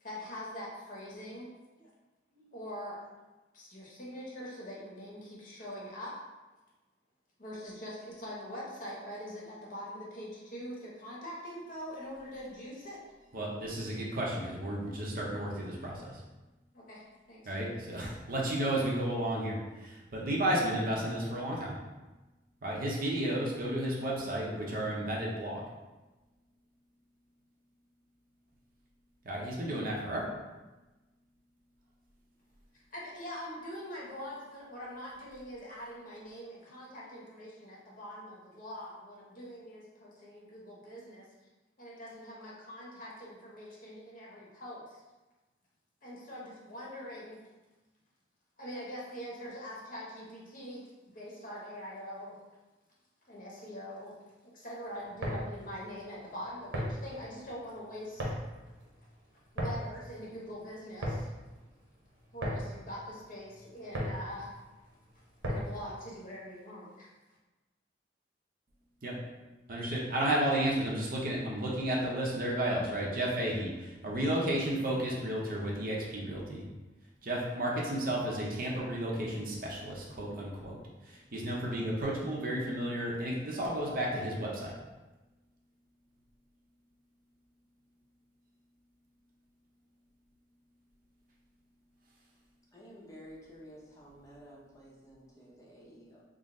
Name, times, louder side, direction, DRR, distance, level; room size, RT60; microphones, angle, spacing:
voice 1, 0.0-1.5 1.8-1.9 2.3-3.0 3.5-6.1 7.4-13.0 16.7-17.5 32.9-41.2 41.8-45.0 46.0-47.4 48.6-52.4 53.3-54.2 54.4-58.2 59.5-61.3 62.3-64.5 65.5-67.1, equal, 45° left, -5 dB, 0.9 m, -43 dB
voice 2, 13.3-16.2 17.5-21.7 22.6-25.6 29.2-30.3 69.0-69.2 69.7-76.6 77.2-80.8 81.1-84.7, right 1 dB, 50° right, -3 dB, 0.7 m, -32 dB
sound 1, 55.0-65.9, equal, 90° right, 0.8 m, -38 dB
voice 3, 92.7-96.2, equal, 15° left, -5 dB, 0.7 m, -52 dB
3.8 x 2.0 x 3.7 m, 1.1 s
head